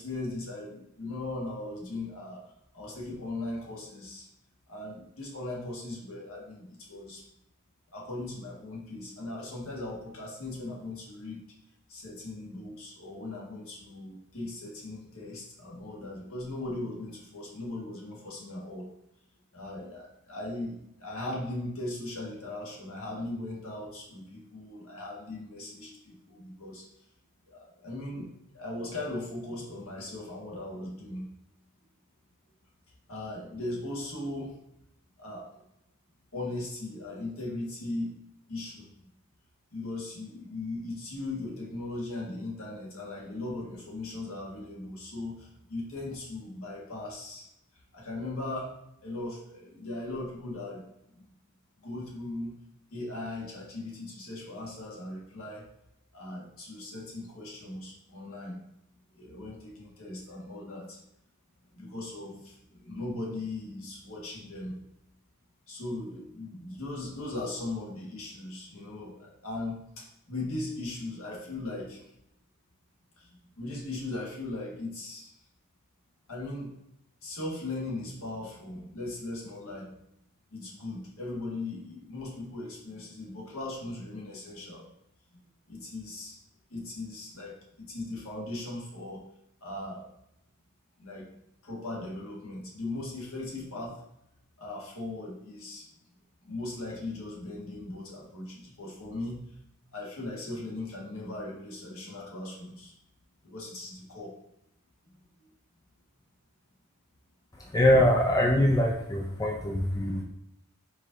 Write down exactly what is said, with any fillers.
experienced this. I remember when I was doing, uh, I was taking online courses, and these online courses were, I mean, it was according to my own pace. And I, sometimes I'll procrastinate when I'm going to read certain books or when I'm going to take certain tests and all that because nobody was going to force me, nobody was even forcing me at all. Uh, I I had limited social interaction. I hardly went out with people. I hardly messaged people because I mean I was kind of focused on myself and what I was doing. Uh, there's also uh, honesty and integrity issue because you, you, it's you, your technology, and the internet, and like a lot of informations are available. So you tend to bypass. I can remember a lot of there are a lot of people that go through A I, ChatGPT to search for answers and reply uh, to certain questions online eh, when taking tests and all that because of nobody is watching them. So those those are some of the issues, you know. And with these issues, I feel like with these issues, I feel like it's. I mean, self-learning is powerful. Let's let's not lie. It's good. Everybody, most people experience it, but classrooms remain essential. It is it is like it is the foundation for uh like proper development. The most effective path uh, forward is most likely just blending both approaches. But for me, I feel like self-learning can never replace traditional classrooms because it's the core. Yeah, I really like your point of view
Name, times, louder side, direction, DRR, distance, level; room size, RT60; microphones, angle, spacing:
voice 1, 0.0-2.4 2.7-4.2 4.7-7.2 7.9-11.4 11.9-18.9 19.5-26.8 27.5-28.3 28.5-31.3 33.1-34.5 35.2-35.5 36.3-38.1 38.5-38.8 39.7-45.3 45.7-47.5 47.9-48.7 49.0-50.8 51.8-52.5 52.9-55.6 56.1-58.6 59.2-61.0 61.8-62.4 62.8-64.8 65.7-72.0 73.6-75.3 76.3-76.7 77.2-79.9 80.5-84.8 85.7-86.4 86.7-87.5 87.9-89.2 89.6-90.0 91.0-91.2 91.7-93.9 94.6-95.8 96.5-99.4 99.9-102.9 103.4-104.3, left 2 dB, 70° left, -3 dB, 1.5 m, -38 dB
voice 2, 107.6-110.2, left 1 dB, 15° left, 0 dB, 0.4 m, -23 dB
4.8 x 4.3 x 2.6 m, 0.79 s
head